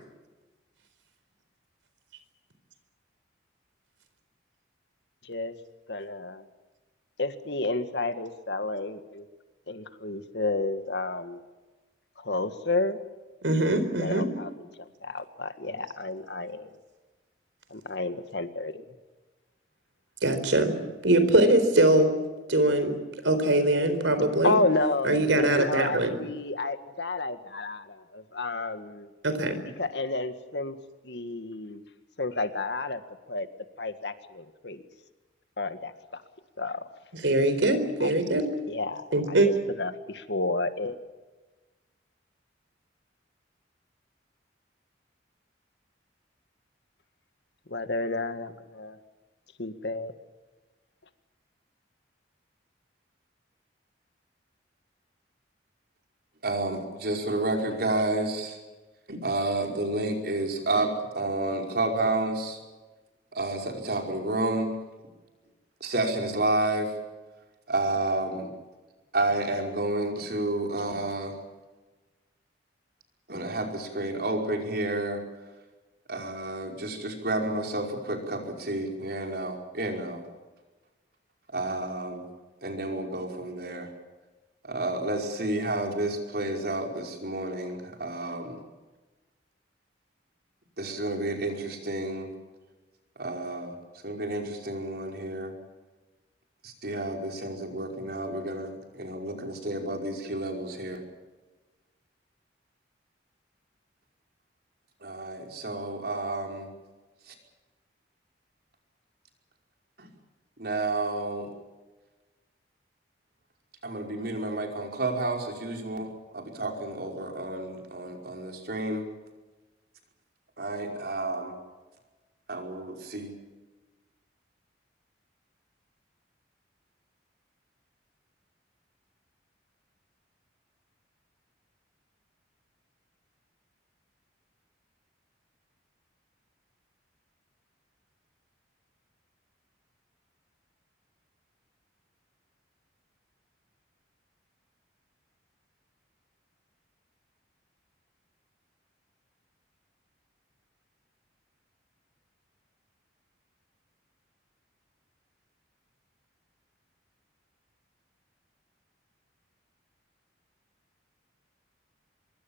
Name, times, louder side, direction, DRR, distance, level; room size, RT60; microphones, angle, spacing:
voice 1, 5.2-5.6 5.9-6.4 7.2-9.3 9.7-11.4 12.2-13.0 14.0-16.7 17.7-18.8 24.4-25.2 25.5-29.1 29.8-30.8 31.0-31.8 32.2-33.0 33.3-33.5 33.8-34.8 35.6-36.2 36.6-36.8 38.0-38.1 38.7-39.4 39.8-41.0 47.7-49.0 49.6-50.1, left 2 dB, 65° left, 10 dB, 1.9 m, -31 dB
voice 2, 13.4-14.3 20.2-20.8 21.0-22.1 22.5-23.0 23.2-24.6 25.0-26.2 29.2-29.6 37.2-38.5 39.1-39.5, right 1 dB, 85° right, 10 dB, 4.3 m, -22 dB
voice 3, 56.4-58.6 59.1-62.6 63.3-64.7 65.8-67.0 67.7-68.5 69.1-71.3 73.3-75.2 76.1-80.2 81.5-82.2 82.6-83.9 84.6-88.6 90.8-92.3 93.2-93.8 94.0-95.5 96.6-101.0 105.0-106.7 107.3-107.4 110.0-110.1 110.6-111.5 113.8-119.1 120.6-121.6 122.5-123.3, right 2 dB, 55° right, 2 dB, 5.3 m, -30 dB
25.0 x 23.0 x 7.4 m, 1.2 s
head